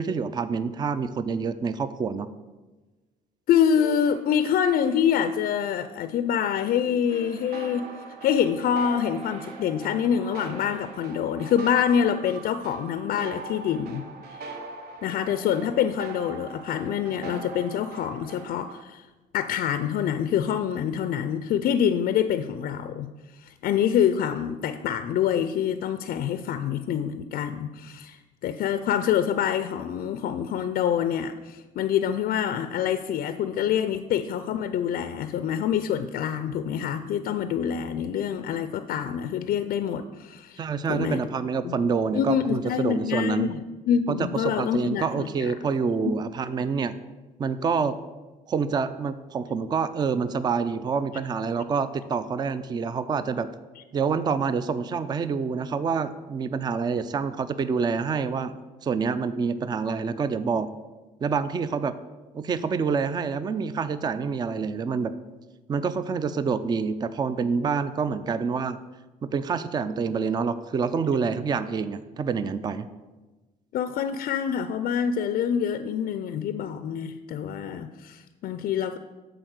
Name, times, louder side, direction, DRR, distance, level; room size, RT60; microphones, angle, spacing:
voice 1, 0.0-2.3 40.6-43.5 44.1-47.0 47.4-48.0 48.5-53.5 53.9-58.5 58.8-60.7 61.2-62.0 62.3-65.1 65.7-68.8 69.2-72.9, right 5 dB, 25° right, 13 dB, 0.4 m, -27 dB
voice 2, 3.5-7.9 8.2-14.0 14.4-14.6 15.0-19.1 19.3-23.1 23.4-41.2 41.6-41.7 42.1-45.5 46.0-46.1 73.7-79.0, left 8 dB, 60° left, 11 dB, 0.4 m, -26 dB
sound 1, 3.8-5.6 6.6-8.4 9.0-11.3, right 3 dB, 45° right, 1.1 m, -47 dB
sound 2, 7.5-18.8, right 4 dB, 70° right, 0.8 m, -41 dB
7.9 x 3.8 x 6.5 m, 1.2 s
cardioid pair, 110°, 17 cm